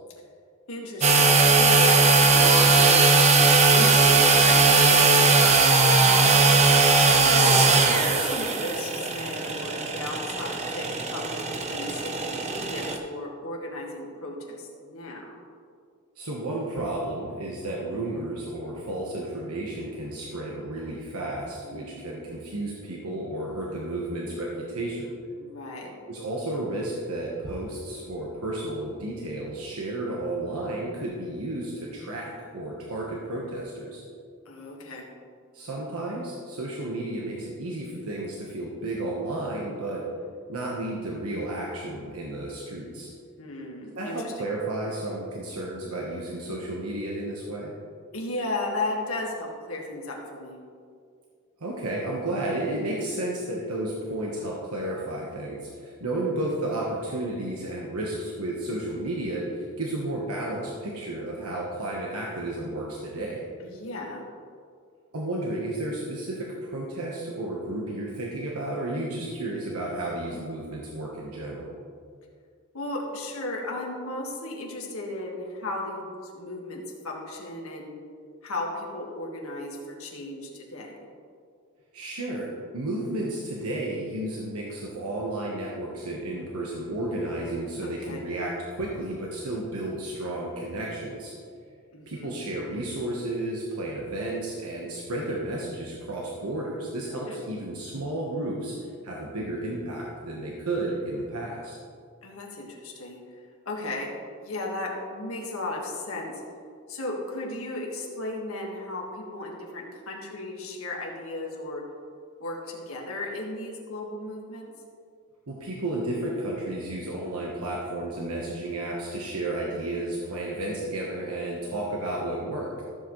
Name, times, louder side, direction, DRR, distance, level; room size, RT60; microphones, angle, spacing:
voice 1, 0.7-2.0 2.3-3.1 3.7-5.7 6.0-6.3 7.1-15.4 21.6-22.1 25.4-25.9 34.4-35.1 43.4-44.3 48.1-50.6 63.6-64.3 72.7-78.0 78.4-81.1 87.8-88.2 91.9-92.4 97.3-97.4 102.2-103.2 103.6-104.1 104.4-106.4 106.9-111.8 112.4-114.7, left 2 dB, 70° left, 0 dB, 1.7 m, -35 dB
sound 1, 1.0-13.0, right 3 dB, 30° right, 0.8 m, -19 dB
voice 2, 16.2-25.1 26.1-34.0 35.5-40.1 40.5-43.1 44.0-47.7 51.6-63.4 65.1-71.7 81.9-91.3 92.1-98.8 99.0-101.8 115.5-122.8, right 1 dB, 85° right, -3 dB, 1.2 m, -32 dB
14.0 x 7.6 x 3.2 m, 2.2 s
head